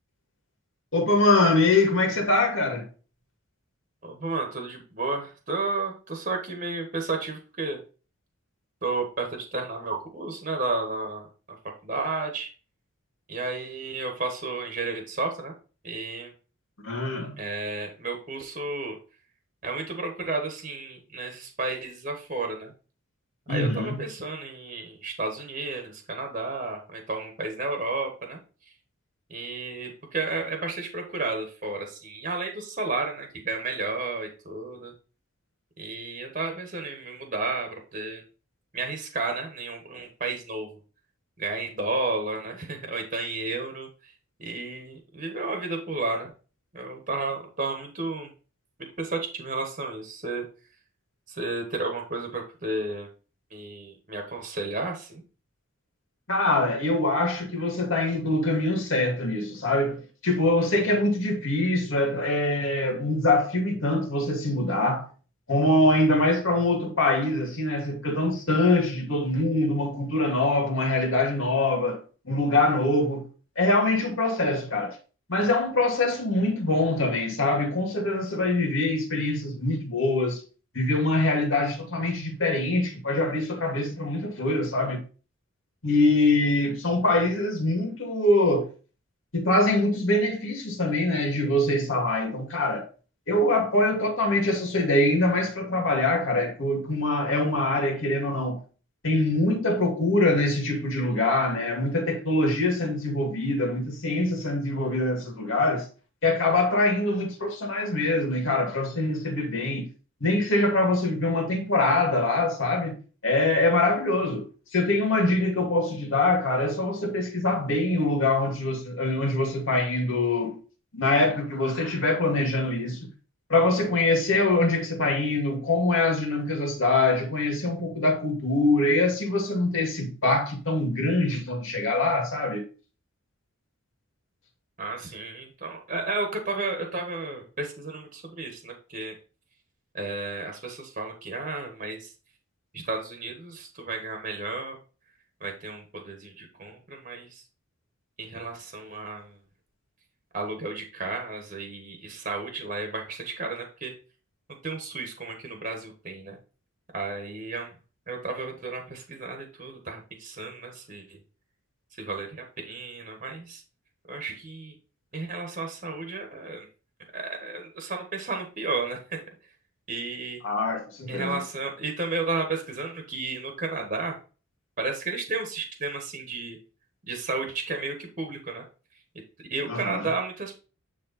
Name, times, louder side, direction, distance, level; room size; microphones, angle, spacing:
voice 1, 0.9-2.9 16.8-17.3 23.5-24.0 56.3-65.1 65.5-73.3 73.6-75.0 75.3-80.4 80.7-85.0 85.8-88.7 89.3-92.9 93.3-98.6 99.0-105.9 106.2-109.9 110.2-113.0 113.2-114.5 114.7-120.6 120.9-123.1 123.5-132.6 170.4-171.4 179.7-180.0, left 2 dB, 65° left, 2.3 m, -24 dB
voice 2, 4.0-7.8 8.8-11.3 11.6-12.5 13.3-15.5 15.8-16.3 17.4-19.0 19.6-22.7 23.5-28.4 29.3-34.9 35.8-38.2 38.7-40.8 41.4-44.1 44.4-46.3 46.7-48.3 49.0-50.5 51.3-53.1 53.5-55.2 134.8-139.1 139.9-142.1 142.7-144.8 145.4-147.4 148.2-149.4 150.3-153.9 154.5-156.4 156.9-157.7 158.1-161.2 162.0-163.6 164.1-164.7 165.1-166.7 167.1-169.2 169.9-170.4 171.1-174.2 174.8-176.6 177.1-178.6 179.5-180.5, right 3 dB, 35° right, 1.3 m, -32 dB
9.5 x 3.3 x 4.2 m
head